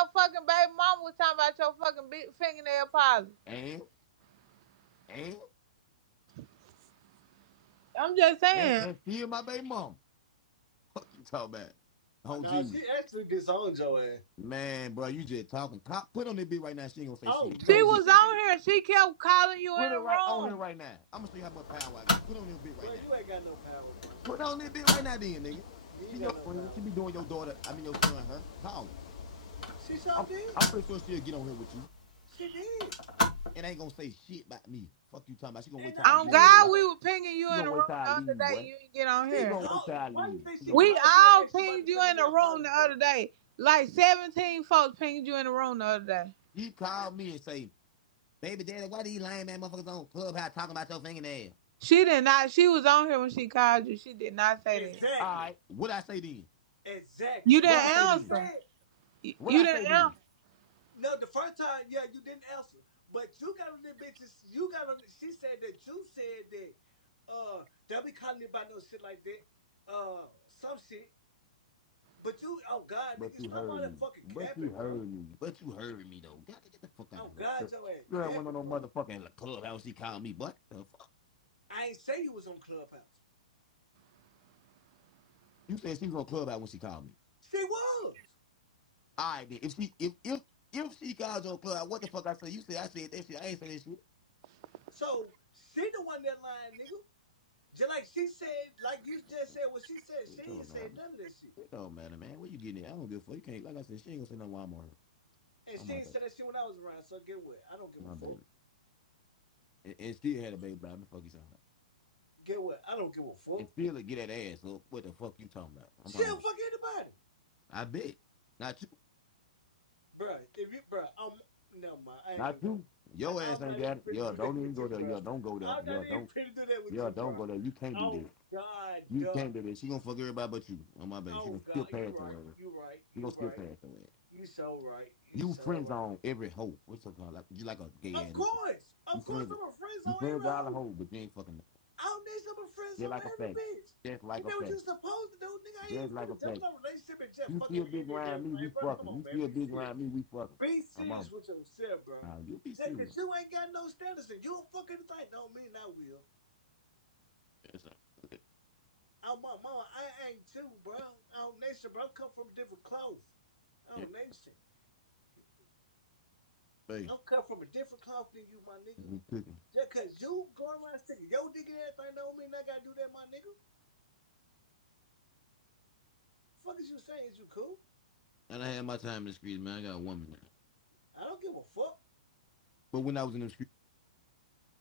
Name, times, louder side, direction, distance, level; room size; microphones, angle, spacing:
voice 1, 0.0-3.3 6.4-6.5 7.9-8.9 17.7-20.5 36.0-39.5 40.7-43.3 43.6-46.3 51.8-54.9 57.5-58.4 59.2-60.1, right 15 dB, 40° right, 0.3 m, -24 dB
voice 2, 3.5-3.9 5.1-5.5 8.5-10.0 11.1-11.7 12.2-12.8 14.4-18.0 19.8-23.0 24.2-25.6 26.1-28.9 30.2-30.3 30.6-31.9 33.5-36.7 37.5-38.7 39.4-40.9 46.5-47.7 48.4-51.5 55.2-56.5 57.6-58.3 59.4-60.1 73.2-76.6 77.0-77.7 78.1-80.9 85.7-87.1 89.2-90.4 90.7-94.0 100.3-100.9 101.6-104.9 105.8-106.1 108.0-108.4 109.8-111.5 113.6-116.2 117.7-118.1 118.6-118.9 122.4-122.9 123.1-126.3 126.9-128.3 129.1-132.5 133.2-134.1 135.3-138.4 139.1-139.5 140.0-141.6 143.0-143.6 144.0-144.8 145.9-146.6 147.5-150.6 151.0-151.3 152.2-153.1 157.7-157.8 164.0-164.1 166.9-167.1 169.0-169.6 178.5-180.4 182.9-183.6, left 7 dB, 20° left, 0.6 m, -39 dB
voice 3, 12.4-14.2 17.2-18.4 22.8-24.2 25.9-26.8 29.8-30.5 32.3-32.9 35.8-36.8 39.3-42.9 54.7-55.4 56.8-58.6 60.9-62.8 63.1-66.7 67.3-69.4 69.9-71.1 72.2-75.0 77.1-78.4 78.7-78.8 81.7-83.0 87.4-88.2 95.0-97.0 97.7-101.5 105.7-108.4 112.4-113.6 116.1-117.1 120.1-121.4 121.7-122.7 123.4-125.2 125.6-127.4 127.9-129.5 131.3-133.6 134.3-136.0 138.1-138.8 139.1-140.8 142.0-143.8 144.5-149.9 150.6-152.3 152.8-156.2 159.2-163.2 163.9-164.4 167.0-169.1 169.7-173.5 176.6-177.8 181.1-181.9, right 1 dB, 85° left, 2.1 m, -38 dB
sound 1, 21.1-31.9, left 7 dB, 55° left, 0.8 m, -48 dB
sound 2, 21.6-34.0, left 2 dB, 70° left, 1.9 m, -36 dB
7.9 x 3.9 x 3.1 m
figure-of-eight pair, 110°, 4 cm